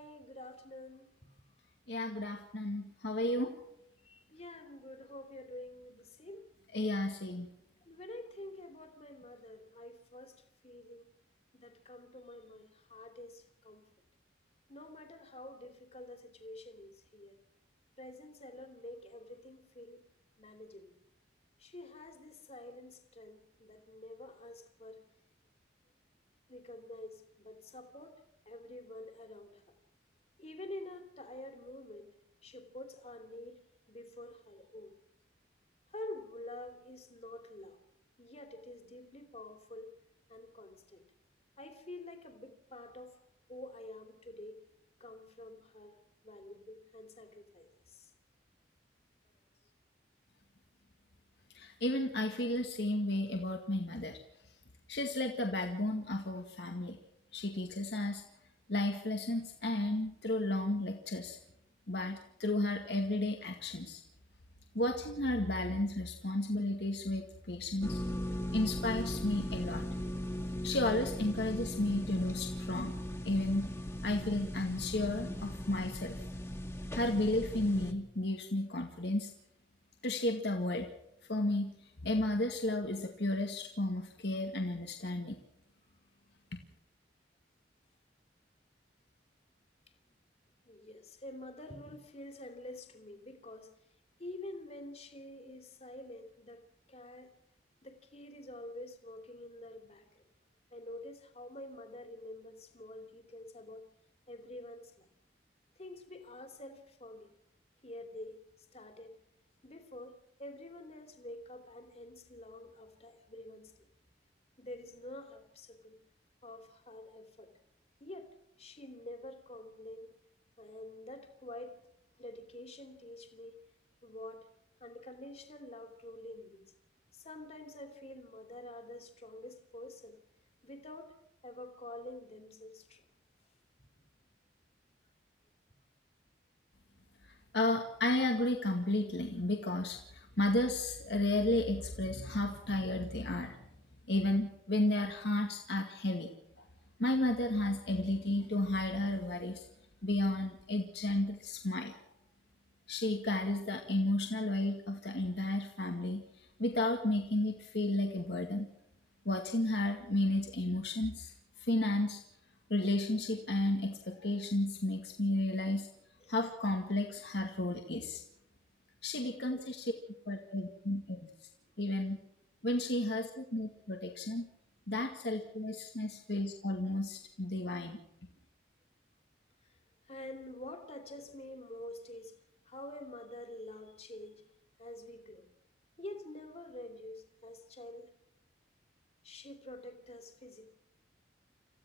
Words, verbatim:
Hi, good afternoon. Yeah, good afternoon. How are you? Yeah, I'm good. Hope you're doing the same. Yeah, same. When I think about my mother, I first feeling that come to my, my heart is comfort. No matter how difficult the situation is here, presence alone make everything feel manageable. She has this silent strength that never asks for recognize but support everyone around her. Even in a tired moment, she puts our need before her own. Her love is not loud, yet it is deeply powerful and constant. I feel like a big part of who I am today come from her valuable and sacrifices. Even I feel the same way about my mother. She's like the backbone of our family. She teaches us life lessons and through long lectures, but through her everyday actions. Watching her balance responsibilities with patience inspires me a lot. She always encourages me to do strong, even I feel unsure of myself. Her belief in me gives me confidence to shape the world. For me, a mother's love is the purest form of care and understanding. Yes, a mother role feels endless to me because even when she is silent, the care, the care is always working in the background. I notice how my mother remembers small details about everyone's life. Things we ourselves forget. Here they started before everyone else wake up and ends long after everyone sleep. There is no obstacle of her effort. Yet she never complained, and that quiet dedication teach me what unconditional love truly means. Sometimes I feel mother are the strongest person without ever calling themselves strong. Uh, I agree completely because mothers rarely express how tired they are, even when their hearts are heavy. My mother has ability to hide her worries beyond a gentle smile. She carries the emotional weight of the entire family without making it feel like a burden. Watching her manage emotions, finance, relationship, and expectations makes me realize how complex her role is. She becomes a shield for everyone else. Even when she herself needs protection, that selflessness feels almost divine. And what touches me most is how a mother love change as we grow, yet never reduce as child she protects us physically.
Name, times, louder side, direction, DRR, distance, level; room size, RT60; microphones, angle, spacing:
voice 1, 0.0-1.3 4.0-6.4 7.8-10.4 10.6-11.1 11.5-13.8 14.7-17.4 18.0-20.0 20.4-20.9 21.6-25.0 26.5-29.6 30.4-32.1 32.4-33.6 33.9-34.9 35.9-37.8 38.2-39.9 40.3-41.0 41.6-43.2 43.5-44.6 45.0-46.0 46.2-48.1 90.6-93.7 94.2-96.6 96.9-97.3 97.8-100.2 100.7-103.9 104.3-105.1 105.8-107.3 107.8-108.4 108.7-109.1 109.6-113.7 114.6-116.0 116.4-117.5 118.0-118.3 118.6-120.1 120.6-121.8 122.2-123.6 124.0-124.5 124.8-126.7 127.1-130.2 130.6-131.1 131.4-133.1 166.2-166.3 169.4-169.6 179.6-179.8 180.0-182.4 182.6-184.4 184.8-185.5 186.0-188.1 189.2-190.7, left 1 dB, 35° left, 6 dB, 2.9 m, -48 dB
voice 2, 1.9-3.5 6.7-7.5 51.5-54.2 54.9-57.0 57.3-58.2 58.7-61.4 61.9-64.0 64.7-68.0 68.5-69.8 70.6-72.9 73.2-73.7 74.0-76.2 76.9-79.3 80.0-80.9 81.3-81.7 82.0-85.4 137.5-143.6 144.1-146.3 146.6-146.7 147.0-149.7 150.0-152.0 152.9-158.7 159.3-161.3 161.6-162.2 162.7-165.9 166.3-168.2 169.0-169.9 170.3-171.3 171.8-172.2 172.6-174.5 174.9-178.0, left 1 dB, 70° left, 3 dB, 2.1 m, -33 dB
sound 1, 67.8-77.9, equal, 15° left, 2.2 m, -39 dB
27.5 x 15.5 x 6.2 m, 0.80 s
head